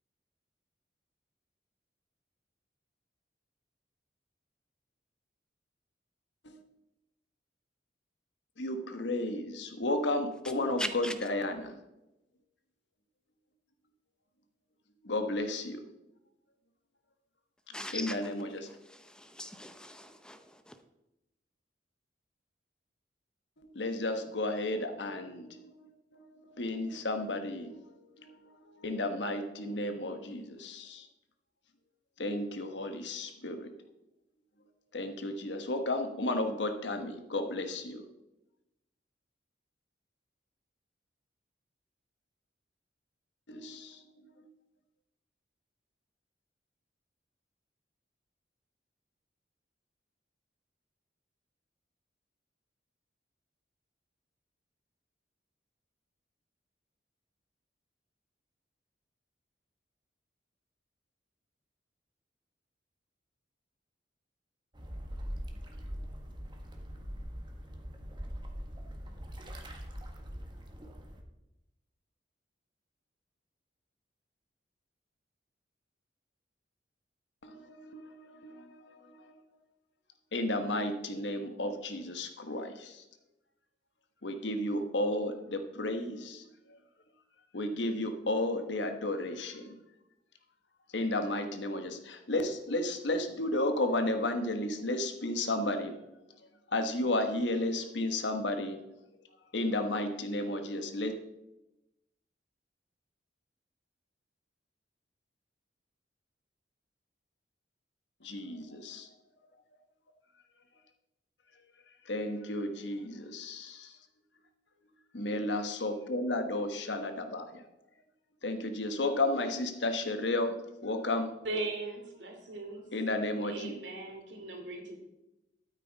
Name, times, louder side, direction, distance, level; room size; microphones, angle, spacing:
voice 1, 8.6-11.8 15.0-15.8 17.9-18.8 23.6-31.1 32.2-33.7 34.9-38.0 43.5-44.5 77.4-79.3 80.3-83.0 84.2-86.8 87.5-89.8 90.9-96.0 96.7-98.8 99.5-101.1 108.2-109.1 112.0-114.0 115.1-117.6 118.4-121.4 122.9-123.7, left 1 dB, 75° left, 1.3 m, -33 dB
voice 2, 10.8-11.1 17.7-18.3 18.7-20.8, left 1 dB, 5° left, 0.7 m, -41 dB
sound 1, 64.7-71.2, equal, 25° right, 1.4 m, -42 dB
voice 3, 121.4-122.9 123.4-124.9, right 2 dB, 80° right, 2.7 m, -38 dB
12.5 x 9.2 x 4.0 m
head